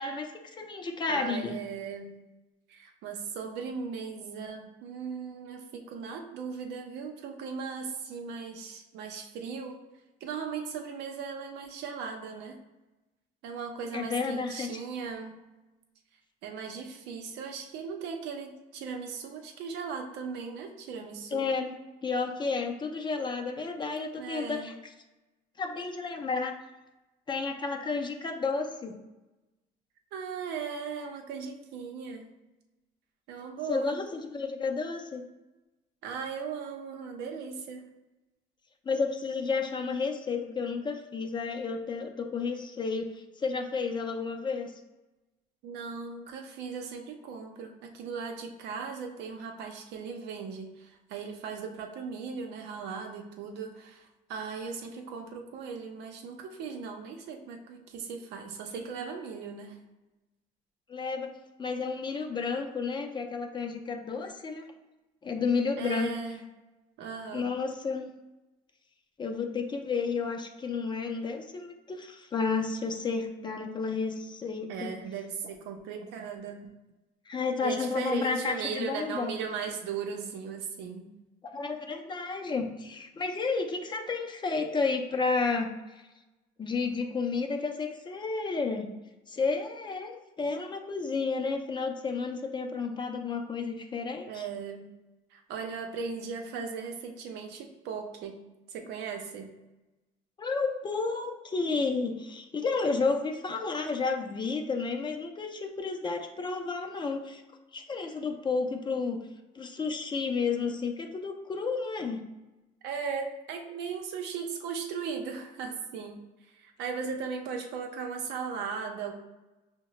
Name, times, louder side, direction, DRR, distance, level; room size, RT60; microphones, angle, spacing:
voice 1, 0.0-1.6 13.9-14.8 21.3-21.7 22.0-24.9 25.6-26.6 27.3-29.0 33.7-35.2 38.8-44.7 60.9-64.7 65.2-66.1 67.3-68.1 69.2-75.0 77.3-79.3 81.4-86.0 86.6-88.9 89.3-94.5 100.4-107.4 107.7-109.2 109.5-112.3, left 4 dB, 25° left, 4 dB, 0.5 m, -31 dB
voice 2, 1.1-2.2 2.7-9.8 10.2-12.6 13.4-15.4 16.4-21.5 24.2-24.7 30.1-32.3 33.3-34.0 36.0-37.9 45.6-59.8 65.8-66.4 67.0-67.5 74.7-76.6 77.6-81.1 94.3-94.9 95.3-98.4 98.7-99.5 112.8-116.2 116.6-119.2, right 6 dB, 90° right, 3 dB, 0.6 m, -38 dB
5.5 x 2.1 x 3.0 m, 1.1 s
cardioid pair, 110°, 17 cm